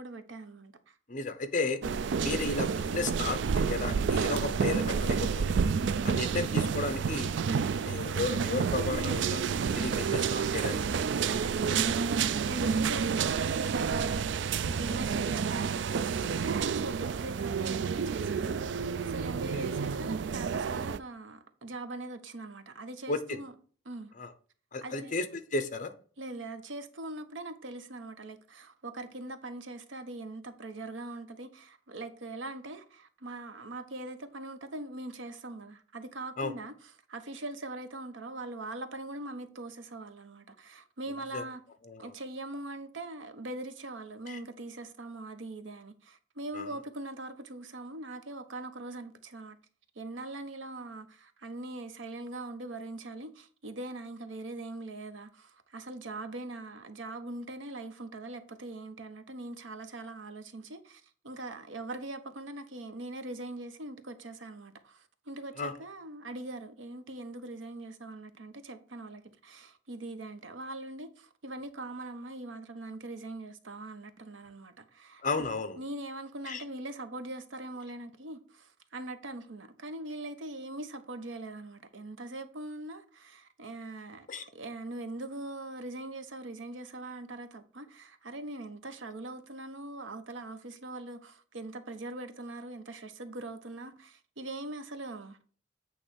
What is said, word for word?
పెట్టాననమాట. నిజం. అయితే మీరు ఇలా బిజినెస్ స్టార్ట్ చేయడానికి ఏదో ఒక ప్రేరణ ఉంటే ఆ నిర్ణయం తీసుకోవడానికి ఎవరు ఎవరు ప్రభావితం అయ్యారు? ఈ బిజినెస్ స్టార్ట్ చేయడానికి? జాబ్ అనేది వచ్చిందనమాట. అది చేస్తూ వచ్చింది. హ్మ్. ఆ! అది అది అది చేస్తూ ఇది చేసారా? లేదు లేదు. అది చేస్తూ ఉన్నప్పుడే నాకు తెలిసిందనమాట. లైక్ ఒకరి కింద పని చేస్తే అది ఎంత ప్రెషర్‌గా ఉంటది. లైక్ ఎలా అంటే మా మాకు ఏదైతే పని ఉంటదో మేము చేస్తాం గదా! అది అవును. కాకుండా అఫీషియల్స్ ఎవరైతే ఉంటారో వాళ్ళు వాళ్ళ పని గూడా మా మీద తోసేసేవాళ్ళనమాట. మేమలా నిజం. ఆ! చెయ్యము అంటే బెదిరిచ్చేవాళ్ళు. మేమింక తీసేస్తాము అది ఇది అని. మేము ఆ! ఓపికున్నంత వరకు చూసాము. నాకే ఒకానొక రోజు అనిపిచ్చిందనమాట. ఎన్నాళ్ళని ఇలా అన్నీ సైలెంట్‌గా ఉండి భరించాలి. ఇదేనా ఇంక వేరేదేం లేదా? అసలు జాబేనా? జాబ్ ఉంటేనే లైఫ్ ఉంటదా? లేకపోతే ఏంటి అన్నట్టు నేను చాలా చాలా ఆలోచించి, ఇంకా ఎవరికీ చెప్పకుండా నాకి నేనే రిజైన్ చేసి ఇంటికొచ్చేసా అనమాట. ఆ! ఇంటికొచ్చాక అడిగారు, "ఏంటి ఎందుకు రిజైన్ చేసావు?" అన్నట్టు అంటే చెప్పాను వాళ్ళకిట్లా. ఇది ఇది అంటే, వాళ్ళుండి "ఇవన్నీ కామన్ అమ్మా, ఈ మాత్రం దానికి రిజైన్ చేస్తావా?" అన్నట్టన్నారనమాట. అవునవును. నేనేమనుకున్నా అంటే వీళ్ళే సపోర్ట్ చేస్తారేమోలే నాకి అన్నట్టు అనుకున్నా. కానీ వీళ్ళైతే ఏమీ సపోర్ట్ చేయలేదనమాట. ఎంతసేపు ఉన్నా ఆహ్, యాహ్! "నువ్వెందుకు రిజైన్ చేసావు? రిజైన్ చేసావా?" అంటారే తప్ప, అరే నేనెంత స్ట్రగుల్ అవుతున్నాను, అవతల ఆఫీస్‌లో వాళ్ళు ఎంత ప్రెషర్ పెడుతున్నారు, ఎంత స్ట్రెస్‌కి గురవుతున్నా, ఇవేమి అసలు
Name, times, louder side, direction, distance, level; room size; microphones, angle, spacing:
voice 1, 0.0-0.9 5.8-6.1 10.0-10.2 11.2-12.2 12.4-14.3 14.7-23.5 23.8-24.1 24.8-25.2 26.2-41.6 42.0-49.6 50.0-75.2 75.7-84.3 84.5-95.4, right 2 dB, 90° right, 1.0 m, -42 dB
voice 2, 1.1-1.8 2.2-5.5 6.0-9.4 9.7-10.8 19.5-19.6 23.1-23.4 24.2-24.3 24.7-25.9 36.4-36.5 41.3-41.4 41.8-42.1 44.3-44.4 46.5-46.7 65.6-65.7 75.2-75.8 76.5-76.6 84.3-84.5, left 3 dB, 45° left, 0.9 m, -34 dB
sound 1, 1.8-21.0, right 6 dB, 70° right, 0.4 m, -30 dB
8.6 x 3.3 x 6.3 m
head